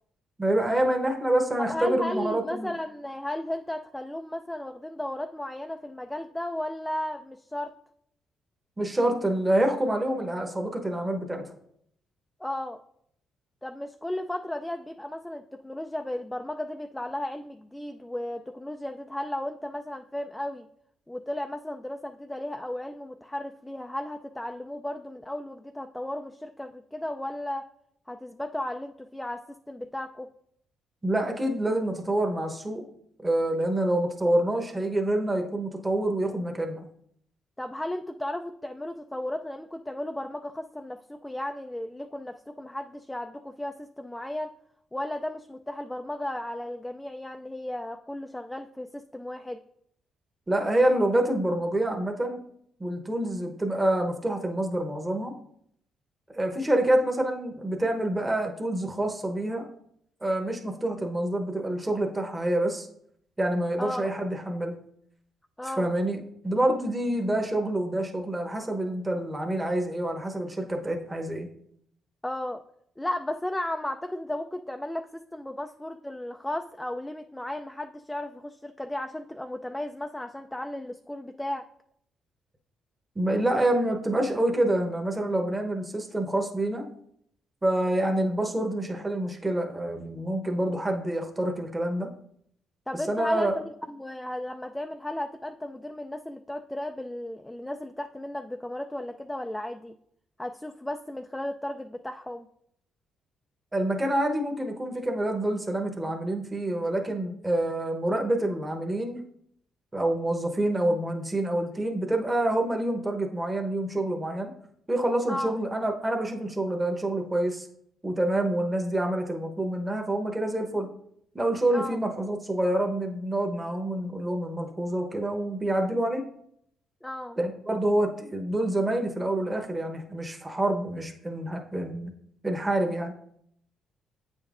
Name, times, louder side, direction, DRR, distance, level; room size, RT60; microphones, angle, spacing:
voice 1, 0.4-2.7 8.8-11.4 31.0-32.8 33.2-36.8 50.5-52.4 52.8-55.3 56.3-59.7 60.2-62.9 63.4-64.7 65.6-71.5 83.2-86.9 87.6-92.1 93.1-93.6 103.7-109.2 109.9-114.5 114.9-117.7 118.0-120.9 121.3-126.2 127.4-132.1 132.4-133.1, right 1 dB, 15° right, 2 dB, 0.9 m, -27 dB
voice 2, 1.6-7.7 12.4-12.8 13.6-20.7 21.1-27.7 28.1-30.3 37.6-44.5 44.9-49.6 63.8-64.1 65.6-65.9 72.2-72.6 73.0-81.7 92.9-100.0 100.4-102.5 115.3-115.6 121.7-122.0 127.0-127.4, left 1 dB, 10° left, 6 dB, 0.3 m, -35 dB
8.4 x 5.2 x 2.5 m, 0.70 s
cardioid pair, 90°, 0 cm